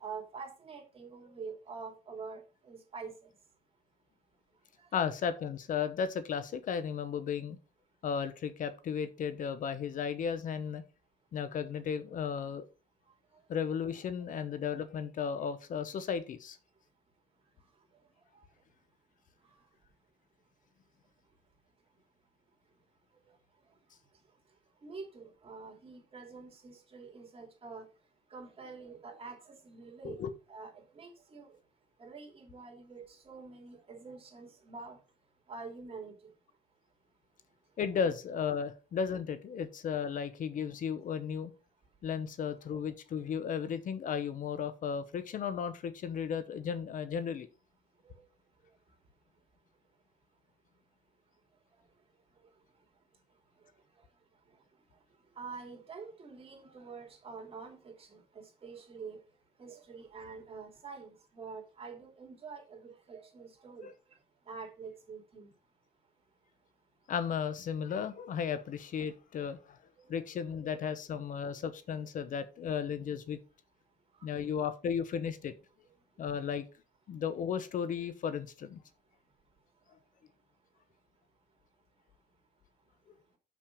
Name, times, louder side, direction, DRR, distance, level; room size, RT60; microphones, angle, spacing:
voice 1, 0.0-3.1 24.8-27.9 28.3-31.5 32.0-35.0 35.5-36.1 55.4-58.2 58.6-59.2 59.6-63.9 64.5-65.5, right 4 dB, 35° right, 2 dB, 2.9 m, -46 dB
voice 2, 4.9-7.6 8.0-10.8 11.3-12.6 13.5-16.6 30.0-30.3 37.8-41.5 42.0-47.5 63.8-63.9 67.1-69.8 70.1-73.4 74.2-75.5 76.2-76.6 77.1-78.8, left 7 dB, 50° left, 13 dB, 0.9 m, -35 dB
6.5 x 5.9 x 5.2 m, 0.33 s
cardioid pair, 110°, 17 cm